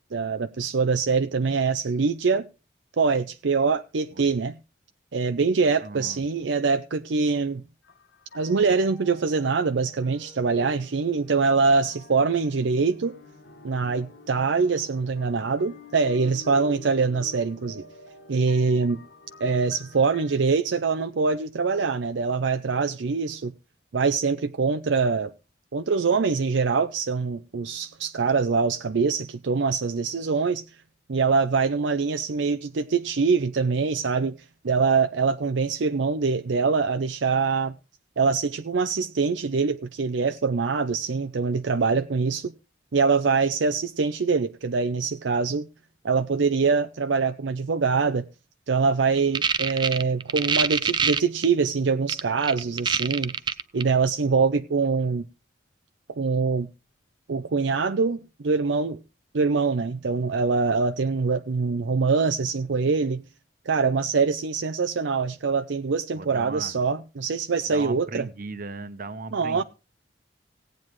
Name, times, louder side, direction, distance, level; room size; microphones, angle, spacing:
voice 1, 0.1-2.5 3.0-4.6 5.1-7.6 8.3-13.2 13.6-17.8 18.3-19.0 19.4-23.5 23.9-25.3 25.7-30.6 31.1-34.4 34.6-37.7 38.2-42.5 42.9-45.7 46.0-48.3 48.7-53.3 53.7-55.2 56.2-56.7 57.3-59.0 59.3-63.2 63.7-68.3 69.3-69.6, right 4 dB, 75° right, 0.5 m, -24 dB
voice 2, 5.8-6.3 66.1-66.7 67.7-69.6, right 3 dB, 45° right, 1.0 m, -37 dB
sound 1, 7.8-20.5, left 1 dB, 75° left, 1.6 m, -47 dB
sound 2, 49.2-51.4 52.1-53.8, right 6 dB, 25° right, 0.5 m, -24 dB
17.5 x 9.0 x 3.1 m
head